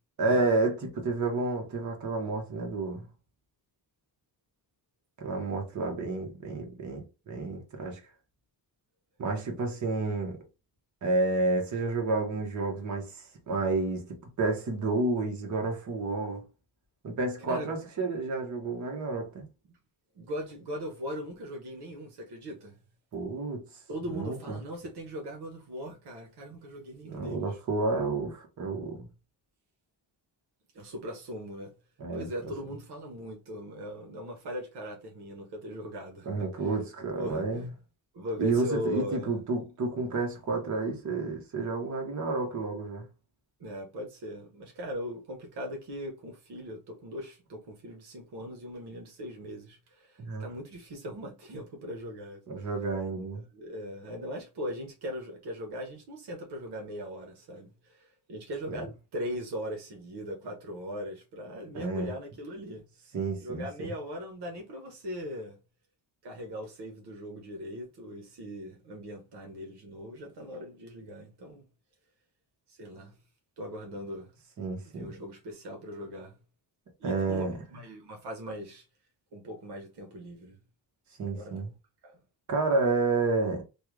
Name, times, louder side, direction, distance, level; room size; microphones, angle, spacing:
voice 1, 0.2-3.1 5.2-8.0 9.2-10.4 11.0-16.4 17.0-19.4 23.1-23.6 24.1-24.6 27.1-29.1 32.0-32.3 36.2-37.7 38.4-43.0 50.2-50.5 52.5-53.4 58.7-58.8 61.7-62.1 63.1-63.9 74.6-75.1 77.0-77.6 81.2-81.7 82.5-83.6, right 3 dB, 45° right, 1.2 m, -30 dB
voice 2, 17.5-17.8 20.1-22.8 23.9-27.6 30.7-31.7 32.1-36.3 36.6-36.7 37.2-37.7 38.1-39.3 43.6-52.4 53.5-62.8 63.4-65.6 66.2-71.6 72.7-73.1 73.6-74.3 74.8-76.4 77.0-78.8 79.3-80.6 81.2-81.5 82.0-82.2, equal, 75° right, 1.1 m, -39 dB
3.3 x 2.3 x 3.2 m
cardioid pair, 120°, 40 cm